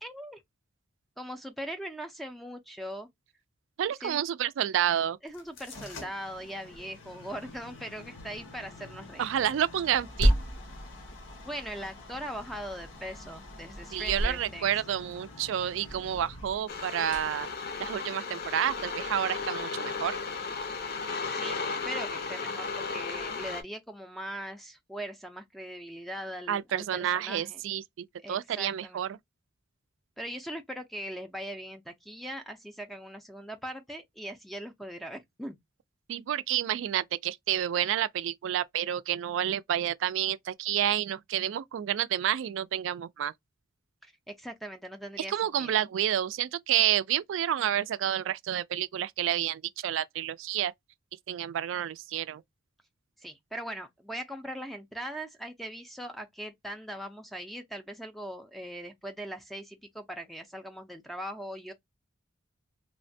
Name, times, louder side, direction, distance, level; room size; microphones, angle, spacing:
voice 1, 0.0-0.4 1.2-3.1 4.0-4.2 5.2-9.3 11.5-14.7 21.0-27.6 28.2-29.0 30.2-35.6 44.0-45.7 53.2-61.7, equal, ahead, 0.4 m, -40 dB
voice 2, 3.8-5.2 9.2-10.3 13.9-17.5 17.8-20.2 26.5-29.2 36.1-43.3 45.3-50.7 51.3-52.4, right 10 dB, 75° right, 0.3 m, -29 dB
sound 1, 5.3-18.2, equal, 80° left, 0.8 m, -35 dB
sound 2, 16.7-23.6, left 4 dB, 50° left, 0.5 m, -35 dB
3.0 x 2.1 x 2.6 m
head